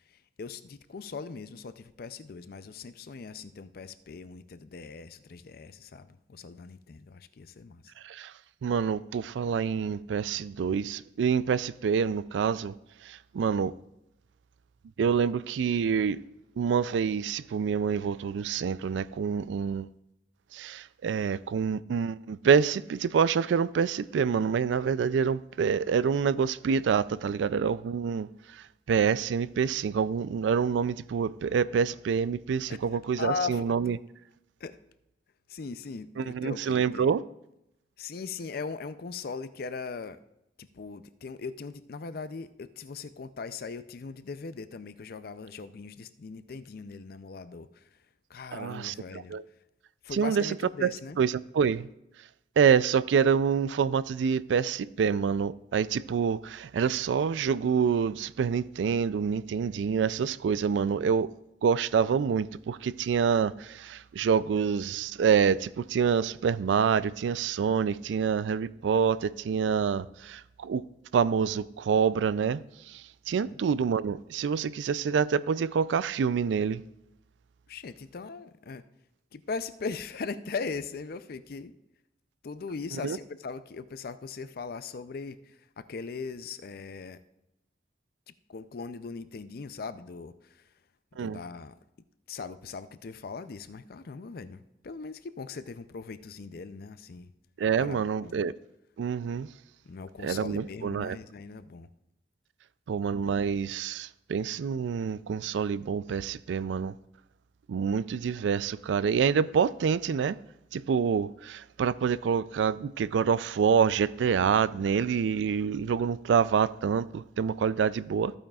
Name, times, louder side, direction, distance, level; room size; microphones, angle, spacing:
voice 1, 0.0-7.9 32.7-32.8 33.2-34.0 34.6-34.8 35.5-37.1 38.0-40.2 40.6-48.0 48.3-49.4 50.0-51.2 73.4-73.6 77.7-78.8 79.3-81.7 82.4-87.2 88.5-90.7 91.2-91.8 92.3-97.3 97.6-98.4 99.8-101.9, left 4 dB, 55° left, 0.5 m, -39 dB
voice 2, 8.6-12.7 13.0-13.7 15.0-16.2 16.6-19.9 20.5-34.0 36.2-37.2 48.5-48.9 49.3-49.4 50.1-50.5 50.8-51.9 52.6-61.3 61.6-70.8 71.1-76.8 83.0-83.2 91.2-91.4 97.6-98.5 99.0-99.5 100.2-101.2 102.9-106.9 107.7-110.4 110.7-118.3, right 6 dB, 90° right, 0.3 m, -27 dB
14.0 x 8.8 x 2.4 m
head